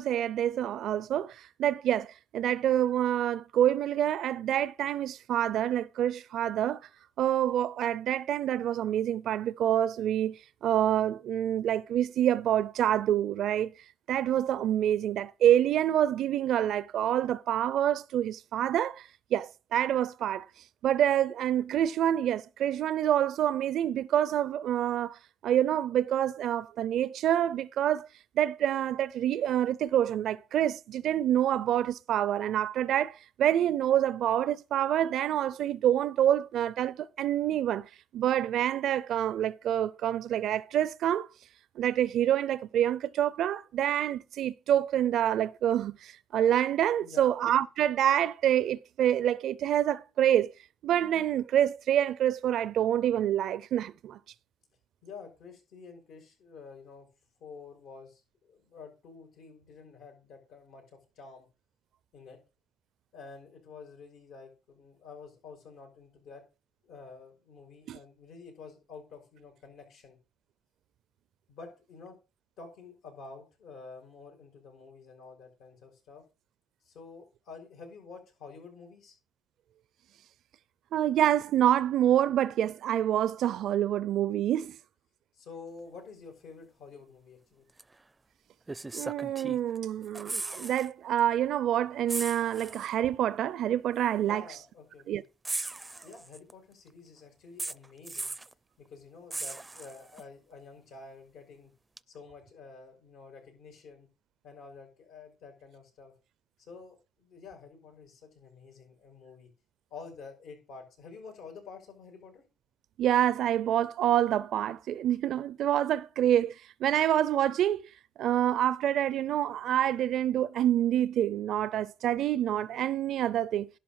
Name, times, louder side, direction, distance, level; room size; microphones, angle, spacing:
voice 1, 0.0-6.8 7.2-13.7 14.1-20.5 20.8-28.1 28.4-41.3 41.8-50.5 50.8-54.2 67.9-68.0 80.9-84.8 88.9-94.4 95.1-95.2 113.0-116.5 116.8-117.8 118.2-123.7, right 11 dB, 75° right, 0.5 m, -27 dB
voice 2, 55.0-57.1 57.4-61.5 62.1-62.4 63.1-66.4 66.8-70.2 71.5-72.2 72.6-76.2 76.8-79.1 85.3-87.6 94.2-95.2 96.0-98.3 98.8-101.7 102.1-104.1 104.4-106.1 106.7-109.5 109.9-112.4, left 4 dB, 80° left, 6.0 m, -49 dB
sound 1, 87.8-87.9 88.7-89.8 90.0-90.9 91.2-91.3 92.1-92.9 94.0-94.1 95.4-96.5 97.6-98.5 99.3-100.2 102.0-102.1, right 3 dB, 20° right, 0.5 m, -37 dB
11.5 x 5.3 x 7.5 m
cardioid pair, 90°, 0 cm